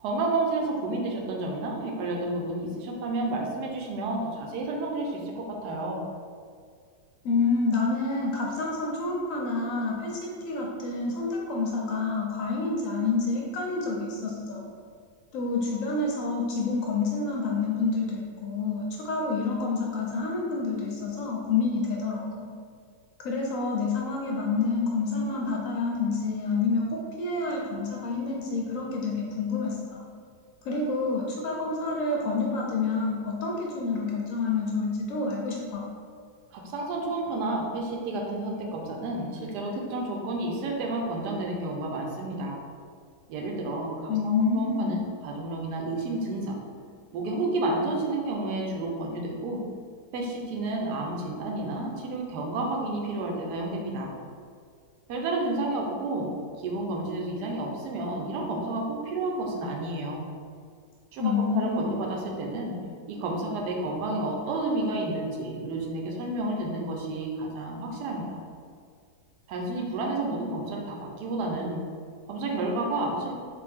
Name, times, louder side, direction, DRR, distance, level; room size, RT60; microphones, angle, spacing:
voice 1, 0.0-6.0 36.5-42.6 43.3-46.6 47.1-49.6 50.1-54.1 55.1-60.2 61.1-62.8 63.1-68.4 69.5-71.8 72.3-73.3, right 2 dB, 85° right, 0 dB, 1.2 m, -31 dB
voice 2, 7.2-14.6 15.3-22.4 23.2-30.0 30.6-35.8 44.1-44.9 61.2-61.9, left 4 dB, 65° left, -2 dB, 0.9 m, -28 dB
3.4 x 2.6 x 3.4 m, 2.1 s
omnidirectional pair, 1.7 m